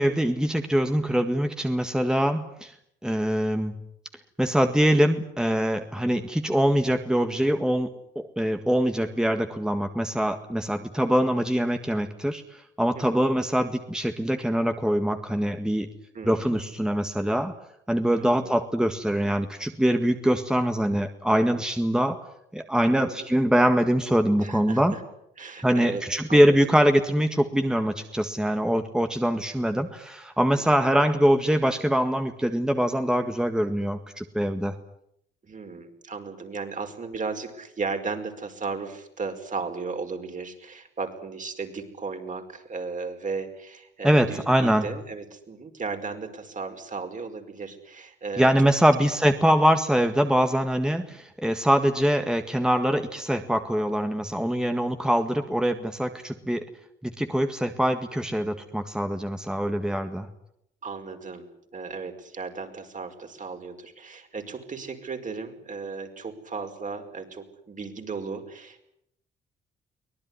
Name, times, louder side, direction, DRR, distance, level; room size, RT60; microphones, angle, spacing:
voice 1, 0.0-2.7 3.0-3.8 4.4-7.9 8.2-15.9 16.2-17.6 17.9-24.9 25.6-34.8 44.0-44.9 48.4-56.6 57.0-60.3, equal, 5° right, 7 dB, 1.7 m, -23 dB
voice 2, 12.9-13.2 16.1-16.5 18.2-18.5 23.1-23.3 24.4-25.0 25.4-26.6 30.5-30.6 35.4-48.7 60.8-68.9, right 4 dB, 40° right, 5 dB, 5.1 m, -35 dB
24.0 x 19.0 x 9.7 m, 0.77 s
cardioid pair, 90°, 20 cm